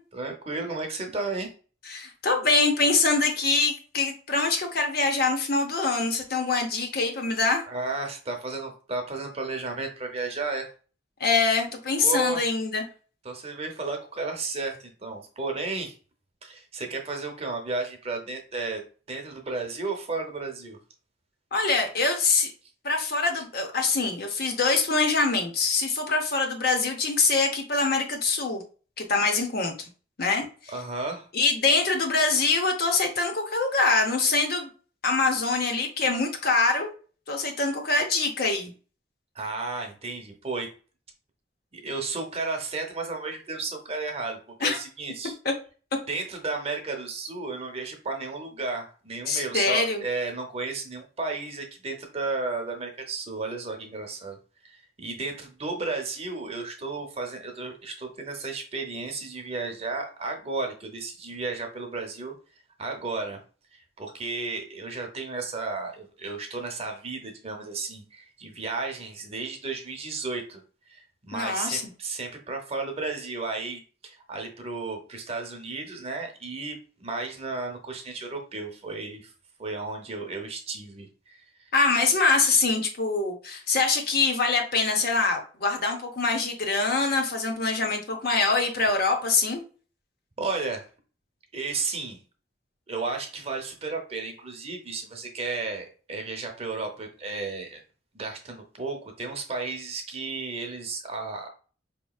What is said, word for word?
Tranquilo, como é que você tá, hein? Tô bem, pensando aqui que, pra onde que eu quero viajar no final do ano. Você tem alguma dica aí pra me dar? Ah, você tá fazendo, tá fazendo planejamento pra viajar, é? É, tô pensando Pô, ainda. então você veio falar com o cara certo, então. Porém, você quer fazer o quê? Uma viagem pra dentro, é, dentro do Brasil ou fora do Brasil? Olha, eu se, pra fora do, eu- assim, eu fiz dois planejamentos. Se for pra fora do Brasil, tinha que ser aqui pela América do Sul, que tá mais em conta, né? Aham. E dentro do Brasil, eu tô aceitando qualquer lugar, não sendo Amazônia ali, porque é muito caro. Tô aceitando qualquer dica aí. Ah, entendi. Pô, e- eu sou o cara certo, mas ao mesmo tempo sou o cara errado. Porque é o seguinte, dentro da América do Sul, eu não viajei pra nenhum lugar. Nenhum mesmo. Só, Sério? é, não conheço nenhum país aqui dentro da, da América do Sul. Olha só que engraçado. E dentro do Brasil, eu estou fazendo, eu tô- estou tendo essa experiência de viajar agora, que eu decidi viajar pelo Brasil agora. Porque eu já tenho essa, eu, eu estou nessa vida, digamos assim, de viagens desde dois mil e dezoito, mas Nossa. sempre, sempre para fora do Brasil. Aí ali pro, os Estados Unidos, né? E mais na- no continente europeu, foi, foi onde eu, eu estive. Ah, mas massa, assim, tipo, você acha que vale a pena, sei lá, guardar um pouco mais de grana, fazer um planejamento um pouco maior e ir pra Europa, assim? Olha, e sim, eu acho que vale super a pena. Inclusive, se você quer é, viajar para a Europa é, gastando pouco, tem uns países que eles, a,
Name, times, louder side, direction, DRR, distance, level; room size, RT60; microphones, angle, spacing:
voice 1, 0.1-1.5 7.7-10.7 12.0-12.4 13.2-16.0 16.4-20.8 30.7-31.3 39.3-40.7 41.7-45.4 46.1-54.4 54.6-62.3 62.8-63.4 63.7-70.6 70.9-79.3 79.6-81.4 90.4-90.8 91.5-92.2 92.9-97.8 98.1-101.5, right 3 dB, 35° right, 3 dB, 0.7 m, -33 dB
voice 2, 1.9-7.6 11.2-12.9 21.5-22.5 22.8-28.6 29.0-29.9 30.2-30.7 31.3-34.7 35.0-36.9 37.3-38.7 44.6-44.8 45.4-45.5 49.3-50.0 71.3-71.8 81.7-89.6, left 3 dB, 55° left, 4 dB, 0.8 m, -24 dB
4.4 x 2.9 x 2.3 m, 0.38 s
head